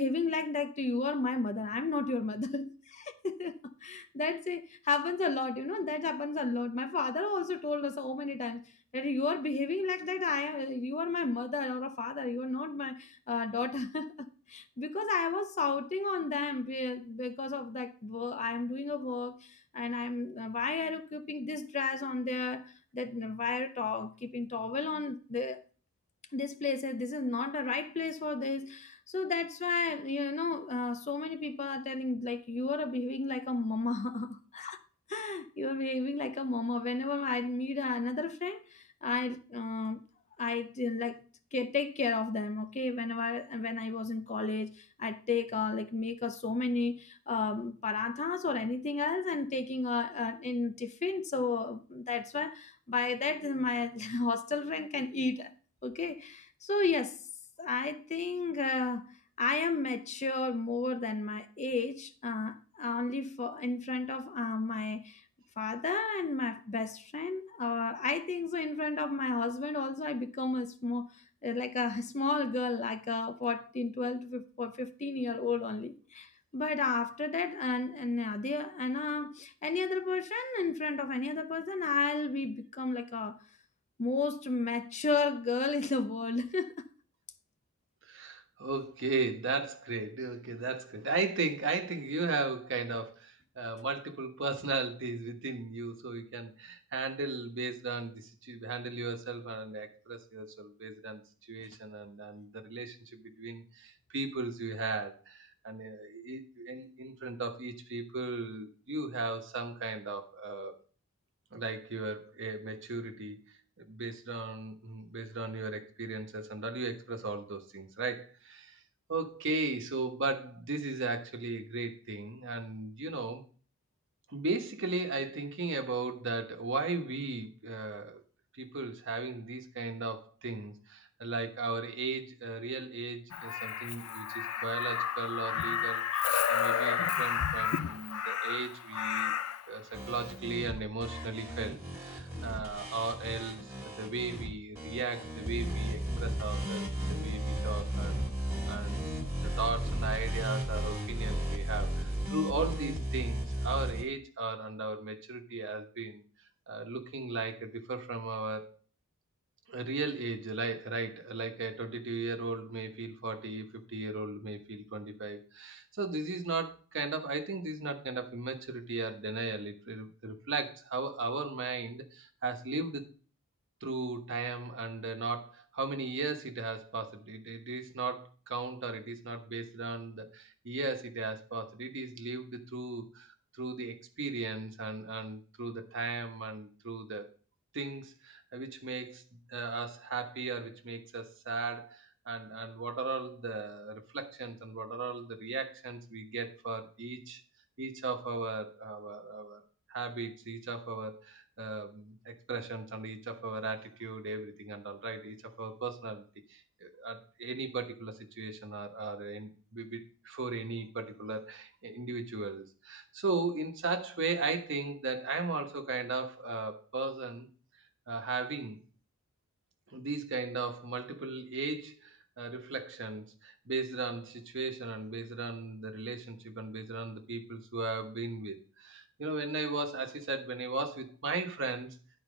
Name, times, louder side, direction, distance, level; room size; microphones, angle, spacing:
voice 1, 0.0-8.6 8.9-19.4 19.7-22.6 22.9-25.6 26.3-34.8 35.1-40.0 40.4-41.2 41.5-55.5 55.8-57.2 57.6-59.1 59.4-65.2 65.6-71.1 71.4-83.4 84.0-86.9, left 4 dB, 30° left, 0.6 m, -33 dB
voice 2, 88.1-101.2 101.5-110.7 111.5-113.4 113.8-118.8 119.1-123.4 124.3-128.2 128.5-139.3 139.7-148.2 148.7-156.2 156.7-158.8 159.7-173.0 173.8-187.3 187.7-189.2 189.5-197.4 197.8-199.6 199.9-206.2 206.5-217.5 218.1-218.8 219.9-232.0, right 3 dB, 55° right, 1.2 m, -37 dB
Crow, 133.3-139.7 141.1-141.3, left 9 dB, 85° left, 0.4 m, -32 dB
sound 1, 139.9-154.0, equal, 10° right, 1.9 m, -35 dB
11.0 x 4.5 x 5.0 m
head